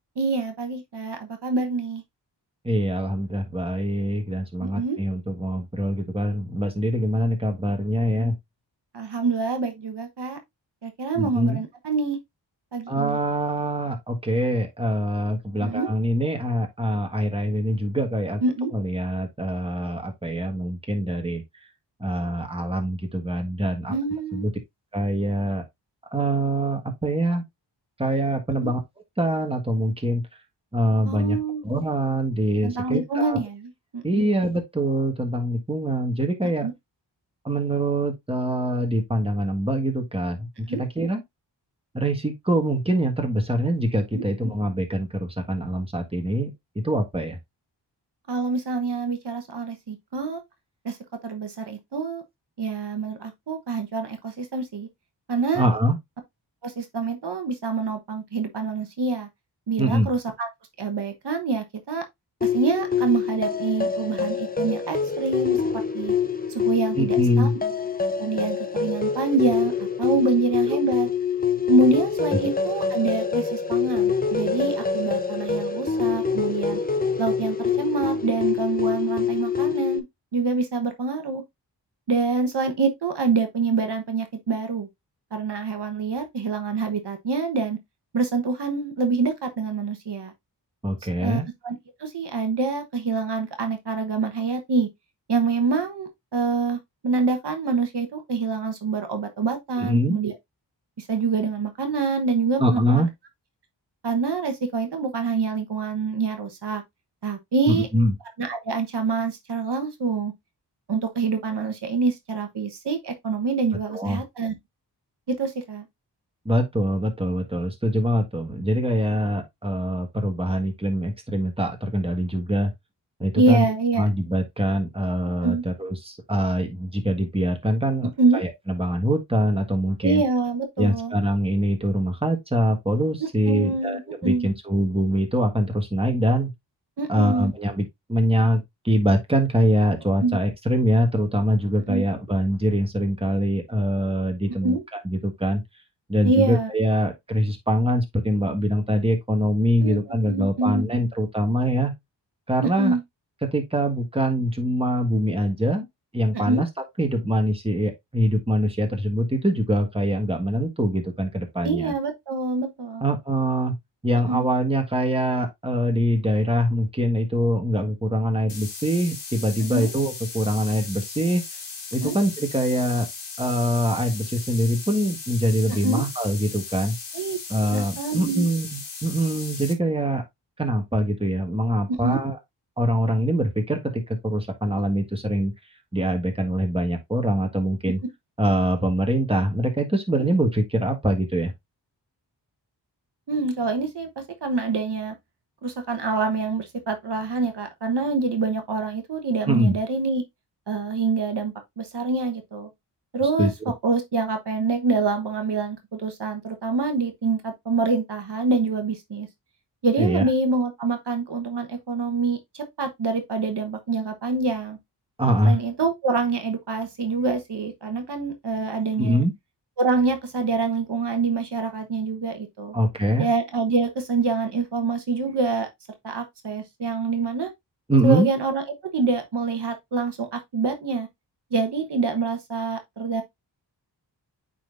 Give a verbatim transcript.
Iya, pagi Kak, apa kabar nih? Iya, alhamdulillah baik dan semangat Mhm. nih untuk ngobrol gitu kan. Mbak sendiri gimana nih kabarnya ya? Alhamdulillah baik juga Kak. Kira-kira mau Mhm. ngobrolin apa nih pagi ini? Ah, oke, eee, Mhm, kebelakangan ini, eee eee, akhir-akhir ini juga kayak aku tuh mhm. ngelihat, eee, apa ya, mungkin dari, eee, alam gitu kan dan alam Mmm, tersebut itu kayak, eee, apa ya, kayak mhm. penebangan hutan atau mungkin, eee, banyak Oh, kotoran di tentang lingkungan sekitar. ya? Mhm, Iya betul, tentang lingkungan. Jadi kayak mhm, menurut, eee, di pandangan Mbak gitu kan, mhm, kira-kira resiko mungkin yang terbesarnya jika mhm. kita itu mengabaikan kerusakan alam saat ini, itu apa ya? Kalau misalnya bicara soal resiko, resiko terbesar itu ya menurut aku kehancuran ekosistem sih. Karena Heeh, ekosistem itu bisa menopang kehidupan manusia. Bila mhm, kerusakan terus diabaikan, ya kita pastinya akan menghadapi perubahan iklim yang ekstrim seperti suhu yang tidak mhm, stabil, kemudian kekeringan panjang, atau banjir yang hebat. Kemudian selain itu ada krisis pangan. Jadi akibat tanah yang rusak, kemudian laut yang tercemar, dan gangguan rantai makanan juga bisa berpengaruh. Dan selain itu ada penyebaran penyakit baru karena hewan liar kehilangan habitatnya dan bersentuhan lebih dekat dengan manusia. S eee, oke, selain itu sih ada kehilangan keanekaragaman hayati yang memang, eee, menandakan manusia itu kehilangan sumber obat-obatan, mhm, kemudian bisa juga dengan makanan dan juga heeh, pengembangan karena resiko itu bukan hanya lingkungannya rusak, tapi mhm, karena ada ancaman secara langsung untuk kehidupan manusia ini secara fisik, ekonomi, dan juga betul. kesehatan. Gitu sih, Kak. Betul betul betul, setuju banget tuh. Jadi kayak, eee, perubahan iklim ekstrim yang tak terkendali juga, nah itu kan Iya iya. mengakibatkan, eee, Mhm terus, eee, jika dibiarkan kan mhm. kayak penebangan hutan atau mungkin Iya, yang betul. sekarang ini itu rumah kaca, polusi, dan Mhm mhm. ngebikin suhu bumi itu akan terus naik dan, eee, Mhm menyabik mengakibatkan kayak cuaca mhm ekstrim ya, terutama juga mhm kayak banjir yang sering kali, eee, mhm. ditemukan gitu kan. Dan juga Iya. kayak krisis pangan seperti Mbak bilang tadi, ekonomi Mmm, gitu kan, gagal mhm panen terutama ya. Karena mhm ketika bukan cuma bumi aja yang mhm. panas, tapi hidup manusia hidup manusia tersebut itu juga kayak nggak menentu gitu kan ke depannya. Iya, betul betul. Heeh, yang Mhm awalnya kayak, eee, di daerah mungkin itu nggak kekurangan air bersih, tiba-tiba mhm itu kekurangan air bersih, itu mhm kan jadi kayak, eee, air bersih sendiri pun menjadi lebih mhm. mahal gitu kan. Iya, Eee mhm. mhm mhm, jadi kayak kenapa gitu ya, Mhm mengapa orang-orang ini berpikir ketika kerusakan alam itu sering diabaikan oleh banyak orang atau mungkin, mhm eee, pemerintah, mereka itu sebenarnya mhm. berpikir apa gitu ya? Hmm, kalau ini sih pasti karena adanya kerusakan alam yang bersifat perlahan ya, Kak, karena jadi banyak orang itu tidak Mhm, menyadari nih, eee, hingga dampak besarnya gitu. Terus setuju. fokus jangka pendek dalam pengambilan keputusan, terutama di tingkat pemerintahan dan juga bisnis. Jadi Iya, lebih mengutamakan keuntungan ekonomi cepat daripada dampak jangka panjang. Selain heeh, itu kurangnya edukasi juga sih, karena kan, eee, adanya mhm, kurangnya kesadaran lingkungan di masyarakatnya juga gitu. oke, Dan ada kesenjangan informasi juga, serta akses yang di mana mhm, sebagian orang itu tidak melihat langsung akibatnya, jadi tidak merasa terda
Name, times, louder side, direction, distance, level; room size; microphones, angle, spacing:
voice 1, 0.2-2.0 4.6-5.0 8.9-10.4 10.8-12.2 12.7-13.2 15.6-15.9 18.4-18.7 23.9-24.5 28.6-28.7 31.0-31.7 32.6-34.3 36.6-36.7 40.7-40.8 44.1-44.2 48.3-50.4 50.8-51.0 51.2-52.2 52.6-54.9 55.3-55.6 56.6-59.3 59.7-60.5 60.8-62.0 62.4-66.1 66.5-67.5 68.2-69.7 70.0-71.1 71.7-76.8 77.2-80.0 80.3-81.4 82.1-84.9 85.3-87.8 88.1-90.3 91.2-94.9 95.3-100.3 101.0-103.0 104.0-106.8 107.2-107.9 108.4-110.3 110.9-114.5 115.3-115.9 123.4-124.1 125.4-125.6 128.0-128.4 130.0-131.2 133.4-134.5 137.0-137.5 140.2-140.4 141.9-142.0 144.6-144.8 146.2-146.7 149.8-151.0 152.6-153.0 156.3-156.6 161.6-163.0 164.3-164.4 169.7-169.9 172.0-172.2 175.7-176.0 177.1-177.4 177.7-178.5 181.9-182.2 193.3-195.1 195.6-200.2 200.7-202.7 203.1-209.3 209.8-214.8 215.4-219.2 219.8-222.8 223.2-225.7 226.0-227.5 228.0-228.6 228.9-231.1 231.5-233.2, right 4 dB, 65° right, 1.2 m, -26 dB
voice 2, 2.6-8.3 11.1-11.6 12.9-18.4 18.7-21.4 22.0-23.9 24.3-24.5 24.9-25.6 26.1-27.4 28.0-28.8 29.2-30.2 30.7-31.4 31.6-33.4 34.0-36.7 37.4-41.2 41.9-47.4 55.5-56.0 59.8-60.1 66.9-67.5 70.7-70.8 90.8-91.5 99.8-100.2 102.6-103.1 107.7-108.1 113.9-114.2 116.4-122.7 123.2-123.6 124.0-130.2 130.8-136.5 137.1-144.8 145.0-145.6 146.1-151.9 152.5-152.9 153.5-155.9 156.1-156.7 157.0-161.9 163.0-163.7 164.0-171.4 171.9-173.1 173.4-176.9 177.5-180.2 180.6-182.4 182.8-185.5 185.9-188.0 188.4-191.5 199.5-199.8 203.4-203.5 210.0-210.2 215.2-215.6 219.0-219.3 222.7-223.3 227.9-228.3, equal, 15° right, 1.5 m, -24 dB
sound 1, 62.4-80.0, left 6 dB, 20° left, 0.7 m, -25 dB
sound 2, 168.5-179.7, left 5 dB, 75° left, 1.7 m, -37 dB
8.8 x 4.2 x 2.5 m
wide cardioid pair, 90°, 44 cm